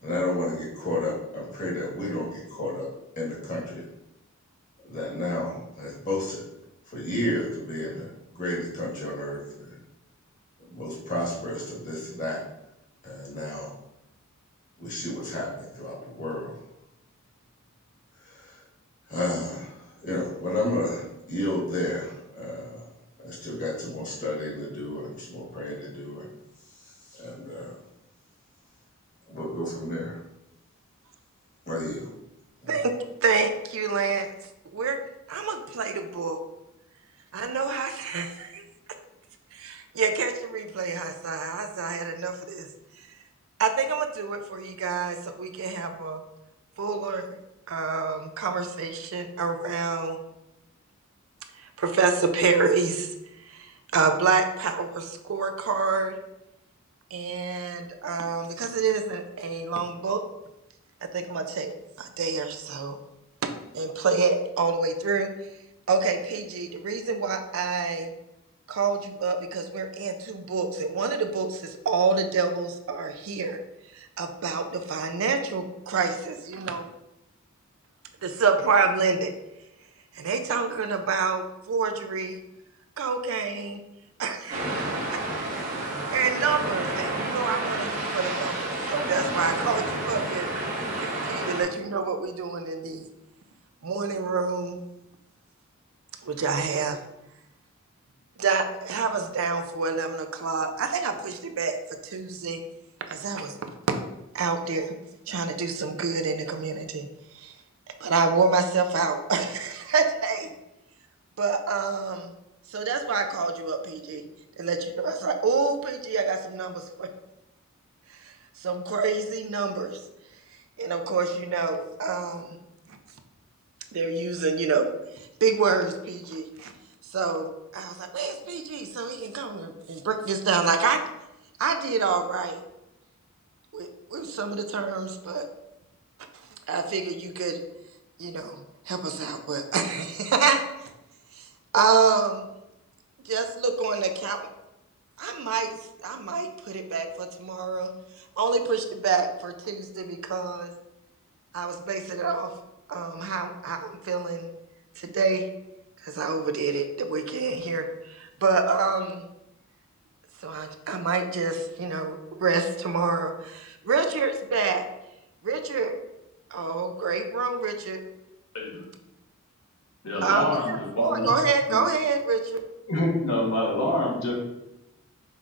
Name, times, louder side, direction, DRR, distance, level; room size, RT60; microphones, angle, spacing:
voice 1, 0.0-2.9 3.2-3.9 4.8-6.4 6.9-9.8 10.7-12.4 13.0-13.7 14.8-16.6 18.2-18.6 19.1-22.9 23.2-26.3 26.8-27.8 29.2-30.2 31.7-32.1 32.6-32.7, left 1 dB, 40° left, -4 dB, 1.4 m, -32 dB
voice 2, 33.2-34.3 34.7-35.0 35.3-36.4 37.3-38.7 39.5-42.7 43.6-46.2 46.8-47.3 47.7-50.2 51.8-53.1 53.5-56.2 57.1-60.2 61.0-61.7 62.0-63.0 63.4-65.3 65.9-68.1 68.7-73.6 73.9-76.9 78.2-79.3 80.1-82.4 83.0-83.8 84.2-85.9 86.1-90.5 91.0-93.0 93.8-94.8 96.2-97.0 98.4-101.8 102.0-102.6 103.1-104.0 104.3-104.9 105.3-107.1 107.4-107.5 108.0-110.5 111.4-112.3 112.7-114.2 114.6-117.1 118.6-120.0 120.8-122.5 122.9-123.0 123.9-124.9 125.2-126.7 127.1-131.0 131.6-132.6 133.7-135.4 136.7-137.6 138.2-140.6 141.4-141.5 141.7-142.5 143.3-144.5 145.2-145.7 146.0-147.9 148.4-150.7 151.5-152.5 152.9-154.5 155.0-155.4 156.0-159.2 160.4-164.8 165.4-165.9 166.5-168.0 170.2-172.6, right 4 dB, 70° right, 7 dB, 0.5 m, -27 dB
sound 1, 84.5-91.6, right 1 dB, 40° right, 0.9 m, -30 dB
voice 3, 170.0-171.3 171.7-171.8 172.9-174.3, left 1 dB, 75° left, -2 dB, 1.2 m, -26 dB
5.5 x 3.4 x 2.5 m, 0.88 s
head